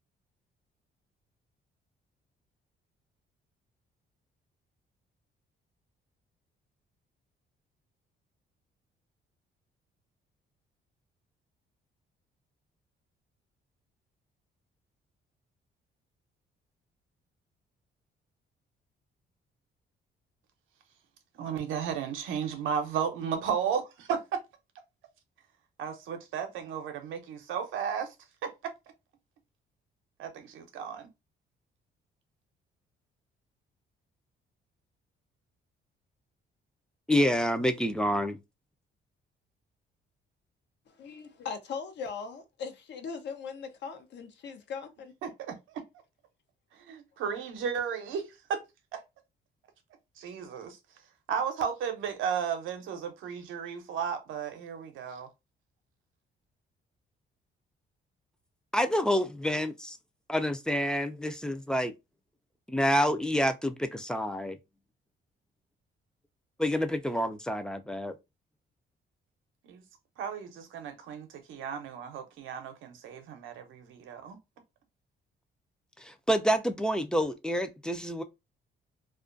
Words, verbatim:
Let me go ahead and change my vote in the poll. I switched that thing over to Mickey so fast. I think she's gone. Yeah, Mickey gone. I told y'all, if she doesn't win the comp, then she's gone. Pre-jury. Jesus. I was hoping uh, Vince was a pre-jury flop, but here we go. I just hope Vince understand this is like now you have to pick a side. But you're gonna pick the wrong side, I bet. He's probably just gonna cling to Keanu. I hope Keanu can save him at every veto. But that's the point, though. Eric, this is where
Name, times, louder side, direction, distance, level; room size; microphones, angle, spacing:
voice 1, 21.4-24.4 25.8-28.1 28.4-28.7 30.2-31.1 45.2-45.6 46.9-48.6 48.9-49.0 50.2-50.8 51.3-55.3 69.6-69.8 70.2-74.4, right 7 dB, 85° right, 0.7 m, -34 dB
voice 2, 37.1-38.4 58.7-60.0 60.3-61.9 62.7-64.6 66.6-68.1 76.0-78.2, equal, 5° left, 0.3 m, -28 dB
voice 3, 41.0-45.1, left 6 dB, 65° left, 0.6 m, -39 dB
2.4 x 2.2 x 2.4 m
cardioid pair, 90°, 20 cm